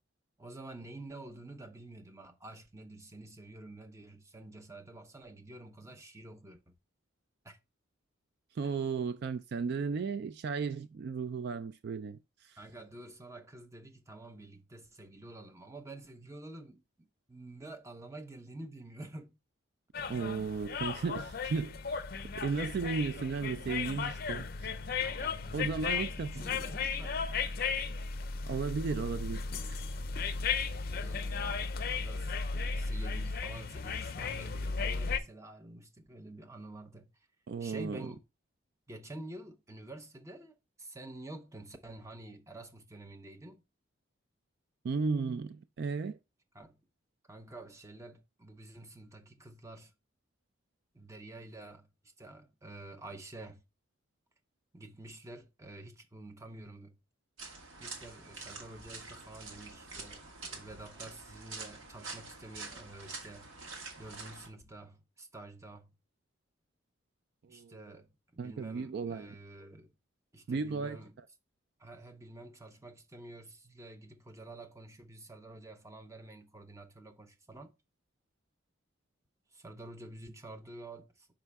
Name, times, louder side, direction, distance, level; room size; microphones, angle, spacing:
voice 1, 0.4-6.7 7.4-7.6 8.6-8.7 12.6-19.4 22.6-22.7 25.0-27.2 30.1-30.2 30.9-31.5 31.8-32.4 32.6-37.3 37.6-38.2 38.9-43.6 46.5-46.8 47.3-49.9 50.9-53.6 54.7-57.0 57.8-63.5 64.0-65.9 67.5-69.9 70.3-71.2 71.8-77.7 79.5-81.3, right 2 dB, 15° right, 0.7 m, -49 dB
voice 2, 8.6-12.6 20.1-21.8 22.3-24.7 25.5-26.4 28.4-29.8 37.5-38.1 44.8-46.2 67.5-68.0 68.4-69.4 70.5-71.0, right 5 dB, 55° right, 0.3 m, -35 dB
sound 1, 19.9-35.2, left 5 dB, 50° left, 0.5 m, -35 dB
sound 2, 57.4-64.5, right 3 dB, 80° right, 1.7 m, -46 dB
5.4 x 5.0 x 3.4 m
head